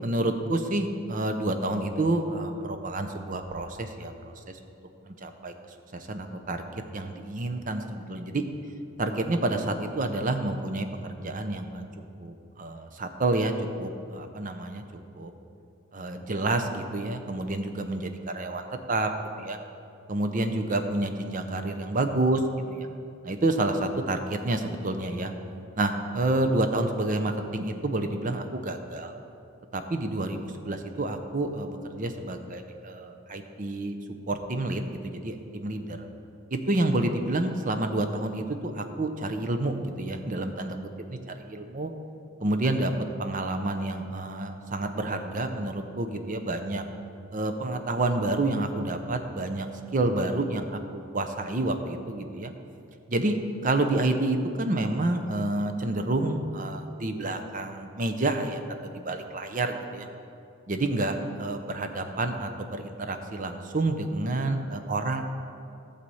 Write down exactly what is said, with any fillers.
Menurutku sih, eee, dua tahun itu, eee, merupakan sebuah proses ya, proses untuk mencapai kesuksesan atau target yang diinginkan sebetulnya. Jadi targetnya pada saat itu adalah mempunyai pekerjaan yang, eee, cukup, eee, settle ya, cukup, eee, apa namanya, cukup, eee, jelas gitu ya, kemudian juga menjadi karyawan tetap gitu ya, kemudian juga punya jenjang karir yang bagus gitu ya. Nah itu salah satu targetnya sebetulnya ya. Nah, eee, dua tahun sebagai marketing itu boleh dibilang aku gagal. Tetapi di dua ribu sebelas itu aku, eee, bekerja sebagai, eee, I T support team lead gitu, jadi tim leader. Itu yang boleh dibilang selama dua tahun itu tuh aku cari ilmu gitu ya, dalam tanda kutip nih cari ilmu, kemudian dapat pengalaman yang, eee, sangat berharga menurutku gitu ya, banyak, eee, pengetahuan baru yang aku dapat, banyak skill baru yang aku kuasai waktu itu gitu ya. Jadi kalau di I T itu kan memang, eee, cenderung, eee, di belakang meja ya atau di balik layar gitu ya. Jadi nggak, eee, berhadapan atau berinteraksi langsung dengan, eee, orang.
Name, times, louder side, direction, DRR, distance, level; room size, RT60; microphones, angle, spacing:
voice 1, 0.0-4.3 5.1-5.5 5.9-6.7 6.9-8.4 9.0-10.9 11.2-11.9 12.2-13.5 13.8-14.8 15.2-15.3 15.9-19.1 19.4-19.6 20.1-22.4 22.7-22.9 23.2-25.3 25.8-29.2 29.7-34.0 34.3-36.1 36.5-40.7 41.1-41.2 41.5-41.9 42.4-42.9 43.2-46.8 47.3-52.5 53.1-53.4 53.6-58.6 58.9-60.0 60.7-65.2, right 2 dB, 40° right, 7 dB, 0.6 m, -29 dB
11.5 x 4.2 x 7.8 m, 2.6 s
head